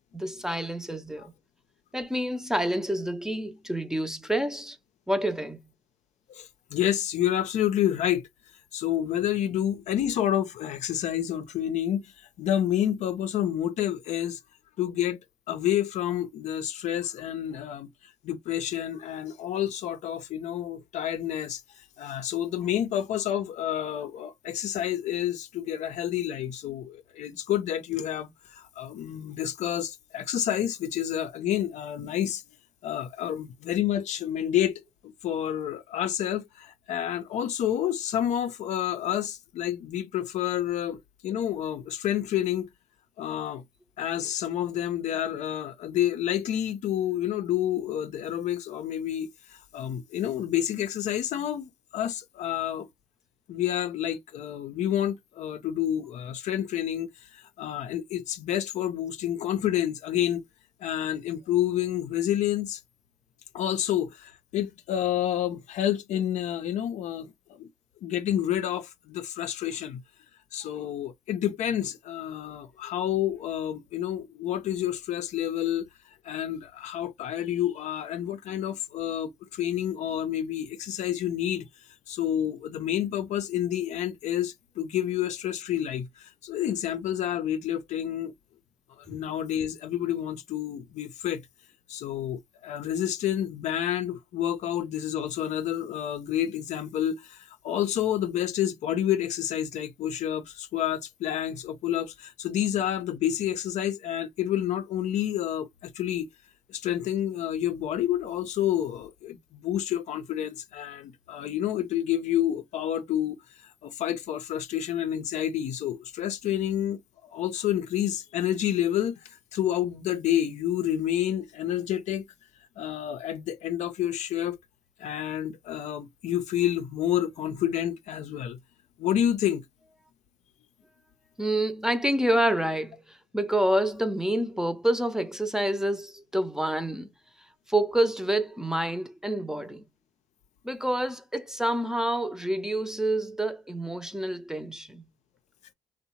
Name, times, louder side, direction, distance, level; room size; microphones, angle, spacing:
voice 1, 0.1-1.3 1.9-4.8 5.1-5.6 131.4-133.0 133.3-137.1 137.7-139.8 140.6-145.1, right 1 dB, 5° right, 0.5 m, -28 dB
voice 2, 6.3-8.3 8.7-14.4 14.8-15.2 15.5-17.9 18.2-21.6 22.0-32.4 32.8-42.7 43.2-43.6 44.0-52.9 53.5-60.4 60.8-62.8 63.5-67.7 68.0-70.0 70.5-75.9 76.2-81.7 82.1-88.3 89.0-91.4 91.9-106.3 106.7-113.4 113.6-117.0 117.3-122.2 122.8-124.6 125.0-128.6 129.0-129.6, left 11 dB, 70° left, 0.4 m, -29 dB
2.7 x 2.0 x 2.8 m
supercardioid pair, 65°, 13 cm